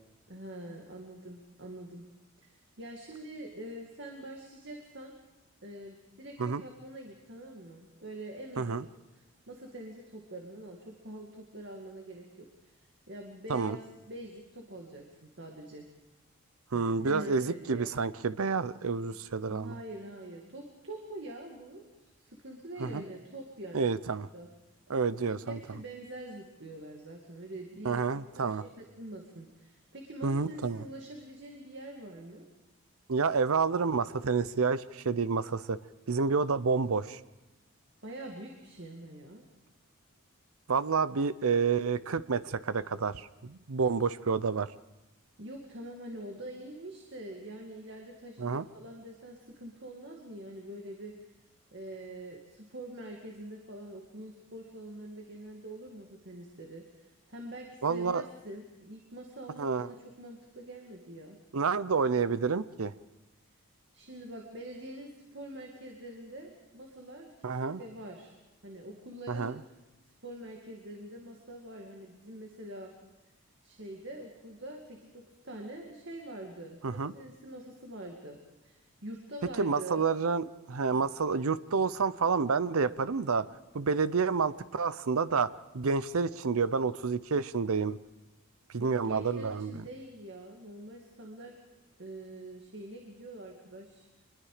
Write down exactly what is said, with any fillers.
Ha, anladım, anladım. Ya şimdi e, sen başlayacaksan e, Hı direkt hı. departmana git, tamam mı? Böyle en Hı hı. basit masa tenisi toplarından al. Çok pahalı topları almana gerek yok. Ya Tamam. beyaz basic top alacaksın sadece. Hmm, biraz ezik gibi Önemli. sanki beyaz e, ucuz şeyler almak. Hayır hayır. Top top bu ya bu. Sıkıntı Hı değil hı. öyle. Top yani İyi tamam. sonuçta. Öyle diyorsan Hepsi tamam. benzer zıplıyorlar zaten. Öyle Hı bir hı, şey tamam. takılmasın. Peki Hı masa hı, tenisine tamam. ulaşabileceğin bir yer var mı? Ya eve alırım masa tenisi ya hiçbir şey değil masası. Bizim bir oda bomboş. Bayağı büyük bir şey ama ya. Vallahi bir e, kırk metrekare kadar bomboş bir oda var. Yok tamam hani o da iyiymiş de yani ileride Hı taşınacağım hı. falan desen sıkıntı olmaz mı? Yani böyle bir e, spor merkezinde falan okulun spor salonlarında genelde olur masa tenisleri. Hem belki Vallahi sevmezsin. İlk masa almak hı. bana çok mantıklı gelmedi ya. Nerede oynayabilirim ki? Şimdi bak belediyenin spor merkezlerinde masalar Hı hı. kesinlikle var. Hani Hı okulların hı. spor merkezlerinde masa var. Hani bizim mesela şeyde okulda sekiz dokuz tane şey vardı. Hı Masa hı. tenisi masası vardı. Yurtta Peki vardı. masaların he, masa, yurtta olsam falan ben de yaparım da bu belediye mantıklı aslında da gençler için diyor. Ben otuz iki yaşındayım. Yok Bilmiyorum gençler alırlar için mı? değil ya. Normal standart e, şeyine gidiyor arkadaş.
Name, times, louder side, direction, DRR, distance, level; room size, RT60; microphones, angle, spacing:
voice 1, 0.3-2.1 2.4-5.2 5.6-8.8 9.1-12.8 13.1-15.8 16.7-17.9 19.5-21.8 22.2-24.1 24.3-24.5 25.1-28.1 28.3-32.5 38.0-39.4 45.4-51.1 51.7-61.4 63.9-68.3 68.6-69.6 70.2-72.9 73.6-80.0 88.8-91.5 92.0-94.1, right 1 dB, 55° right, 1 dB, 2.3 m, -45 dB
voice 2, 16.7-19.8 22.8-23.0 23.7-24.3 24.9-25.6 27.8-28.6 30.2-30.8 33.1-35.8 36.1-37.2 40.7-44.7 48.4-48.6 57.8-58.2 59.6-59.9 61.5-62.9 67.4-67.8 69.3-69.6 76.8-77.1 79.6-83.5 83.7-88.0 88.7-89.7, right 5 dB, 75° right, 16 dB, 0.6 m, -29 dB
25.5 x 21.0 x 5.0 m, 1.0 s
head